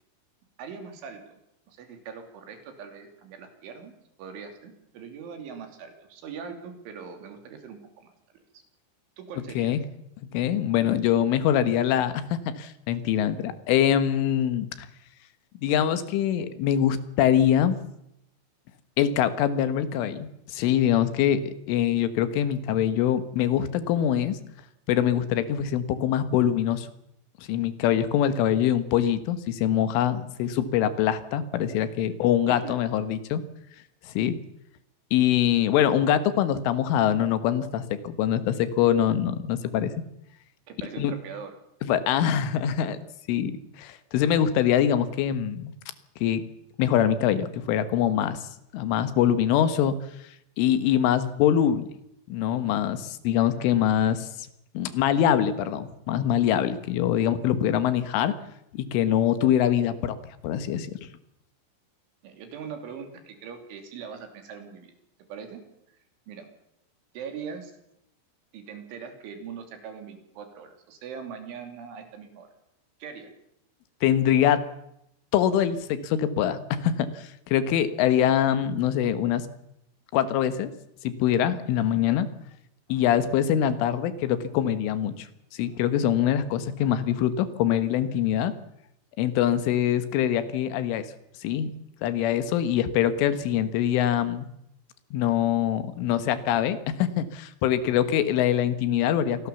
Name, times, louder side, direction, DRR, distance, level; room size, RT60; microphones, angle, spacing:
voice 1, 0.6-1.4 1.7-3.9 4.2-8.6 9.2-9.8 32.5-32.8 40.7-41.5 62.2-64.9 65.3-65.6 66.3-66.5 67.2-67.7 68.5-72.5 73.0-73.3, right 6 dB, 75° right, 6 dB, 5.3 m, -41 dB
voice 2, 10.3-14.9 15.6-17.8 19.0-24.4 24.9-26.9 27.5-33.4 34.0-34.4 35.1-39.9 41.0-41.1 41.8-43.0 43.3-45.7 46.2-46.4 46.8-50.0 50.6-51.9 52.3-54.5 54.8-58.3 58.7-60.2 60.4-60.9 74.0-74.6 75.3-79.5 80.1-80.7 81.0-82.3 82.9-85.3 85.5-88.5 89.2-91.1 91.4-91.7 92.0-94.5 95.1-99.5, left 10 dB, 85° left, 12 dB, 3.9 m, -24 dB
26.0 x 18.0 x 7.1 m, 0.80 s
omnidirectional pair, 5.5 m